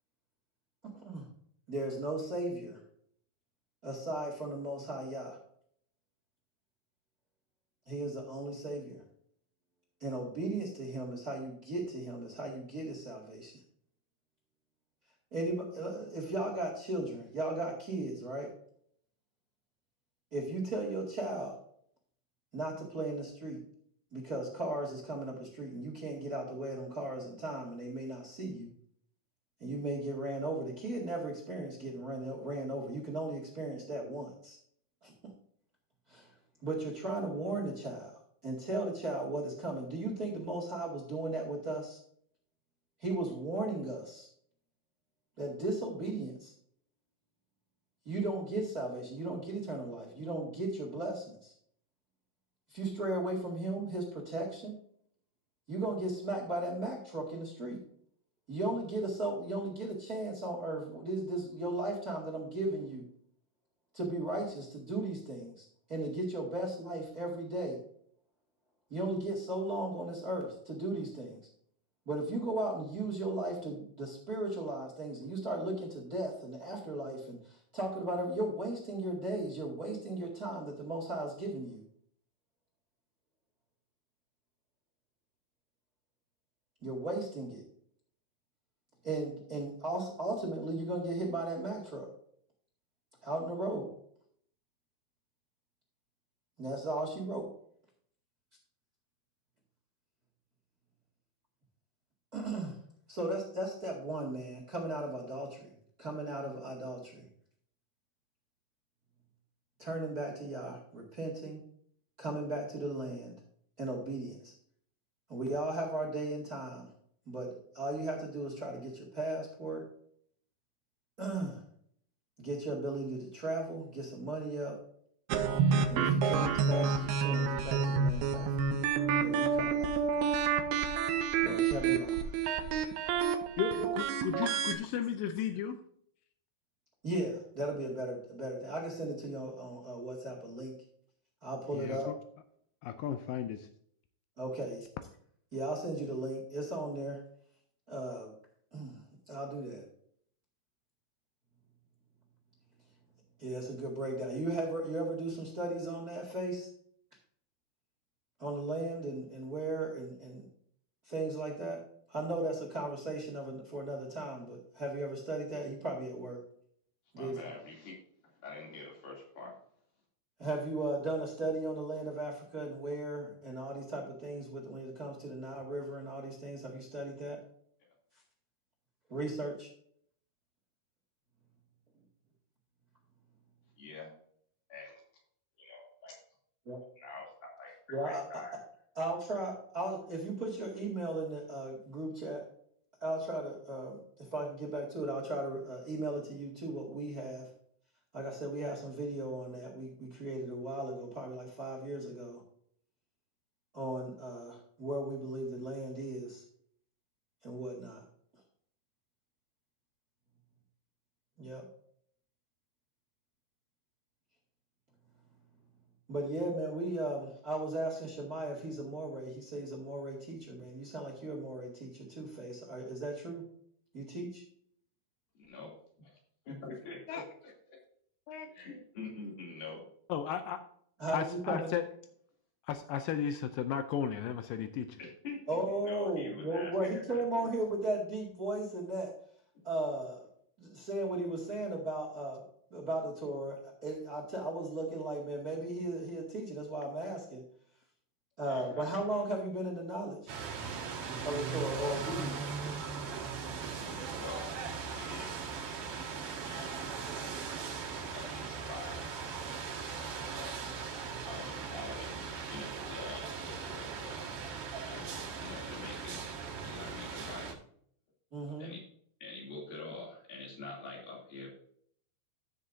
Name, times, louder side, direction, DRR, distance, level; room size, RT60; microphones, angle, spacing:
voice 1, 0.9-1.3 1.7-2.8 3.8-5.4 7.9-9.0 10.0-13.5 15.3-18.5 20.3-21.6 22.5-23.6 24.1-28.7 29.6-34.6 35.0-35.1 36.1-36.3 36.6-38.1 38.4-42.0 43.0-44.3 45.4-46.5 48.1-51.5 52.7-54.8 55.7-57.8 58.5-63.1 63.9-67.8 68.9-71.4 72.1-81.8 86.8-87.6 89.0-92.1 93.2-93.9 96.6-97.5 102.3-102.8 103.1-105.7 106.0-107.3 109.8-111.6 112.2-113.4 113.8-114.5 115.3-116.9 117.3-119.9 121.2-121.6 122.4-124.8 125.9-128.6 129.2-130.2 131.4-132.3 133.8-133.9 137.0-140.7 141.4-142.1 144.4-144.9 145.5-147.2 147.9-148.3 148.7-149.0 149.3-149.9 153.4-156.7 158.4-160.5 161.1-161.8 162.1-166.4 167.1-167.5 170.4-177.4 179.1-179.7 186.7-186.9 187.9-188.2 188.9-192.5 193.0-197.5 198.1-202.4 203.7-206.4 207.4-208.0 211.4-211.7 216.1-223.4 223.9-224.4 231.0-231.7 235.5-239.1 239.6-240.3 240.6-242.4 242.7-247.4 248.4-250.3 251.2-252.4 268.3-268.7, right 2 dB, 30° right, -1 dB, 2.0 m, -36 dB
sound 1, 125.3-134.7, right 6 dB, 85° right, 2.8 m, -29 dB
voice 2, 133.6-135.8 141.7-142.2 142.8-143.7 227.1-227.2 228.3-228.5 230.1-230.6 231.1-231.8 232.7-235.0, left 9 dB, 85° left, 8 dB, 1.9 m, -35 dB
voice 3, 167.2-167.9 168.2-169.5 183.8-184.1 184.7-185.0 185.6-186.1 187.0-187.3 187.6-187.7 188.0-188.6 225.4-226.2 226.5-227.5 228.5-229.8 235.0-237.5 248.4-248.9 253.1-255.4 255.8-257.6 258.1-259.6 260.2-260.7 261.2-264.2 264.9-266.3 266.6-267.6 268.5-268.8 269.2-271.5, left 3 dB, 65° left, -3 dB, 4.6 m, -46 dB
sound 2, 250.3-267.5, right 5 dB, 65° right, 3.5 m, -39 dB
15.0 x 6.7 x 2.7 m, 0.62 s
omnidirectional pair, 4.7 m